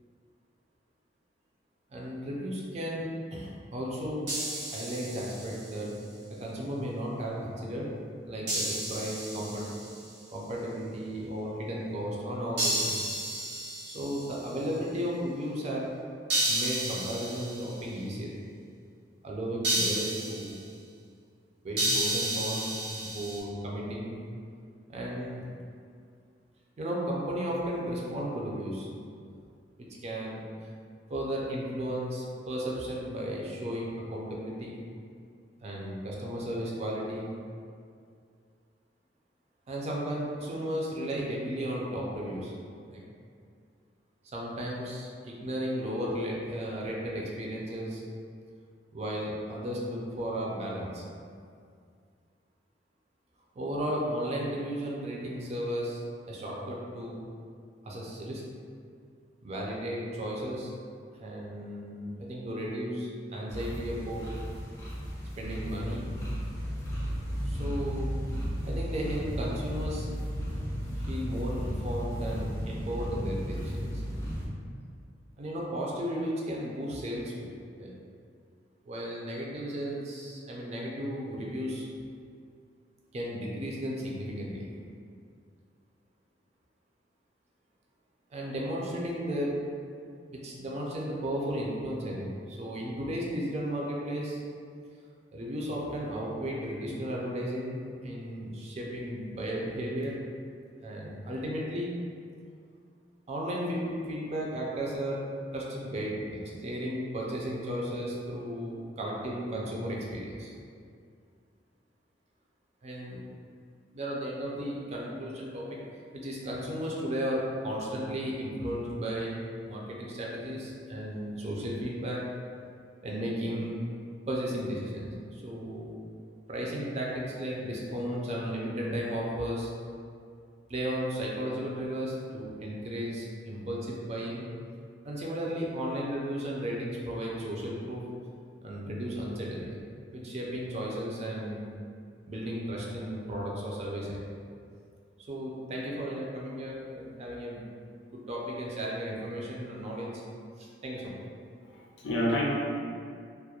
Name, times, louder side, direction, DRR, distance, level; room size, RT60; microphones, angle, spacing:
voice 1, 1.9-3.0 3.3-4.3 4.7-5.9 6.4-7.9 8.2-9.7 10.3-13.0 13.8-15.9 16.5-18.3 19.2-20.5 21.6-24.2 24.9-25.5 26.8-28.9 30.0-30.4 31.1-34.8 35.6-37.3 39.7-42.5 42.9-43.0 44.3-48.0 48.9-51.0 53.6-56.0 56.3-57.2 57.8-58.4 59.4-60.7 61.2-64.3 65.4-66.2 67.4-68.1 68.6-70.1 71.0-74.0 75.4-77.5 77.8-77.9 78.9-81.9 83.1-84.7 88.3-89.5 90.4-94.4 95.3-100.2 100.8-101.9 103.3-105.2 105.5-110.5 112.8-113.2 113.9-115.8 116.1-122.2 123.0-123.8 124.3-125.9 126.5-129.7 130.7-134.5 135.0-138.0 138.6-139.7 140.1-141.6 142.3-144.2 145.3-147.6 148.1-150.2 150.6-151.0, equal, 40° right, -3 dB, 0.4 m, -34 dB
sound 1, 4.3-5.7 8.5-10.0 12.6-14.5 16.3-17.7 19.6-20.6 21.8-23.4, right 1 dB, 90° right, 0.8 m, -31 dB
sound 2, 63.5-74.5, equal, 20° left, 0.5 m, -34 dB
voice 2, 151.6-152.4, left 1 dB, 75° left, -3 dB, 0.5 m, -30 dB
2.3 x 2.1 x 2.8 m, 2.3 s
head